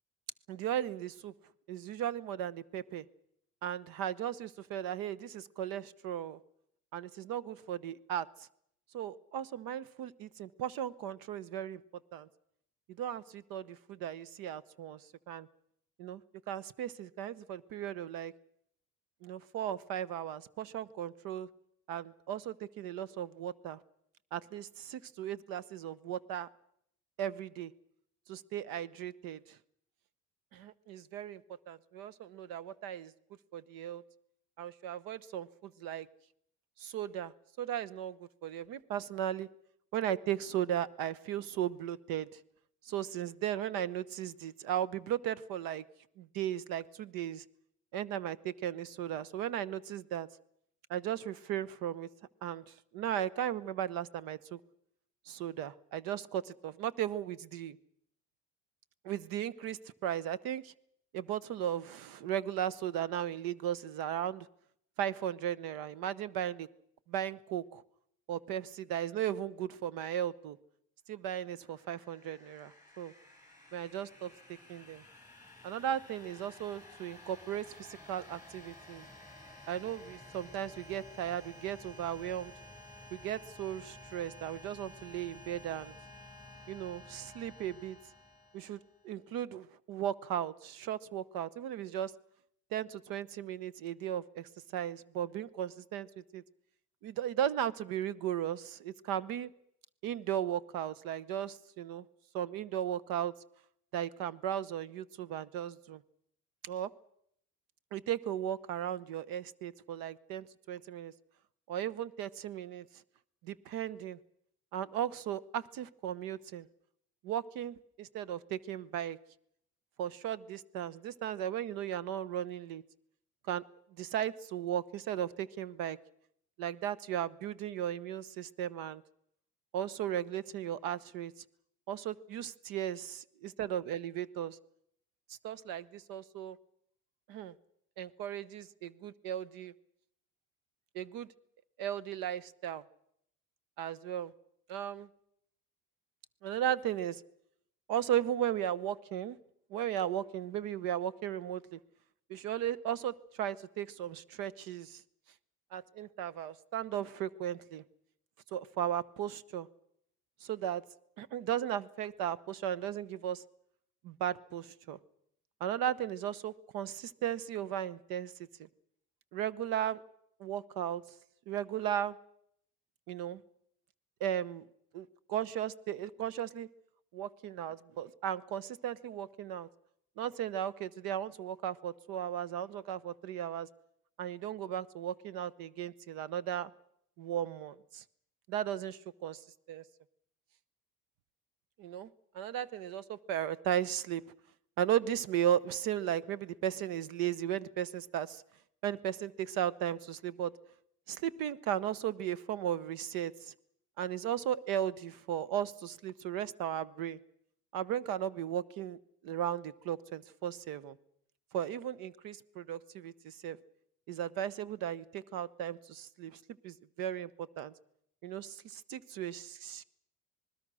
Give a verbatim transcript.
The oil in the soup is usually more than the pepper. And I just used to feel that, hey, this is cholesterol and it is not good for the heart. So also mindful eating, portion control is very important. You don't have to eat all the food that you see at once. You can, you know, you can space it. You can eat it for the period of like, you know, four or five hours. Portion control and also taking a lot of water, at least six to eight glasses of water every day to stay hydrated is very important. We also know that water is good for the health, and we should avoid some foods like soda. Soda is not good for the health. Me personally, when I take soda, I feel so bloated. So since then, when I noticed it, I'll be bloated for like days, like two days, anytime I take any soda. So when I noticed that, I just refrain from it, and now I can't remember the last time I took soda. I just cut it off. Not even with the with the increased price. I think a bottle of regular soda now in Lagos is around five hundred naira. Imagine buying the buying Coke or Pepsi that is not even good for my health, though. Still buying it for five hundred naira. So may I just stop taking them. Another thing is also to incorporate physical activities. I know we sometimes we get tired, we get overwhelmed, we get so stressed that we just want to lay in bed and you know sleep a bit. We should include workouts, short workouts, even if it's just ten to twenty minutes a day of exercise, but being consistent with it. We do- It doesn't have to be rigorous. It can be indoor workouts, like just you know some indoor workouts that you can browse on YouTube and just do. Or we take a walk around your estate for like ten to twenty minutes or even thirty minutes depending. And also active commuting, walking instead of taking bike for short distance distance that when you know you are not running late, you can decide to walk instead of taking bike. Like that you are building your immune system and also regulating your heart rate. Also use stairs instead of elevators. Stuff like this also encourages a good healthy a good healthy lifestyle as well. Um another thing is also even when we are working, when we are working, maybe we are working remotely, we should always also try to take some stretches at intervals, stand up frequently so for our posture so that it doesn't affect our posture and doesn't give us bad posture. Another thing is also consistency over intensity. Regular workouts, regular, you know, um conscious consciously working out but and consistently working out, not saying that okay today I want to work out for two hours, I want to work out for three hours, and you don't go back to working out again till another one month. That doesn't show consistency. You know, another thing is also prioritize sleep. I know this may al- seem like maybe the person is lazy when the person starts when the person takes out time to sleep, but sleeping can also be a form of reset, and it's also healthy for us to sleep to rest our brain. Our brain cannot be working around the clock twenty-four seven. For even increased productivity self, it's advisable that you take out time to sleep. Sleep is very important. You know, s- stick to a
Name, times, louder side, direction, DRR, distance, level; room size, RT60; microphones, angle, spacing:
voice 1, 0.5-1.3 1.7-3.0 3.6-6.4 6.9-8.3 8.9-11.8 12.1-12.3 13.0-15.5 16.0-16.2 16.5-18.3 19.2-21.5 21.9-23.8 24.3-26.5 27.2-27.7 28.3-29.4 30.5-31.4 31.7-33.1 33.5-34.0 34.6-36.1 36.8-39.5 39.9-42.3 42.8-45.8 46.2-47.4 47.9-50.3 50.9-52.1 52.4-52.6 52.9-54.6 55.3-57.8 59.0-60.7 61.1-64.5 65.0-66.7 67.1-67.8 68.3-70.6 71.1-73.1 73.7-74.3 74.7-75.0 75.6-79.0 79.7-82.5 83.1-85.9 86.7-88.0 88.5-88.8 89.0-92.1 92.7-96.1 96.3-96.4 97.0-99.5 100.0-102.0 102.3-103.3 103.9-106.0 106.6-106.9 107.9-111.1 111.7-112.8 113.4-114.2 114.7-116.7 117.2-119.2 120.0-122.8 123.5-123.6 124.0-126.0 126.6-129.0 129.7-131.3 131.9-134.6 135.4-136.6 137.3-137.5 138.0-139.7 140.9-141.3 141.8-142.8 143.8-144.3 144.7-145.1 146.4-147.2 147.9-149.4 149.7-151.8 152.3-155.0 155.7-157.8 158.5-159.7 160.4-160.8 161.2-163.4 164.0-165.0 165.6-168.3 168.6-168.7 169.3-170.0 170.4-171.0 171.5-172.2 173.1-173.4 174.2-174.7 174.9-176.7 177.1-179.7 180.2-183.7 184.2-186.7 187.2-188.0 188.5-189.4 189.7-189.8 191.8-192.1 192.3-194.2 194.8-198.4 198.8-200.5 201.1-203.5 204.0-207.2 207.7-209.0 209.2-211.0 211.5-213.6 214.1-216.4 216.6-217.7 218.2-219.8, right 10 dB, 70° right, 20 dB, 1.0 m, -36 dB
sound 1, 71.5-89.1, left 1 dB, 10° right, 6.6 m, -53 dB
26.5 x 20.0 x 6.3 m, 0.71 s
cardioid pair, 120°, 36 cm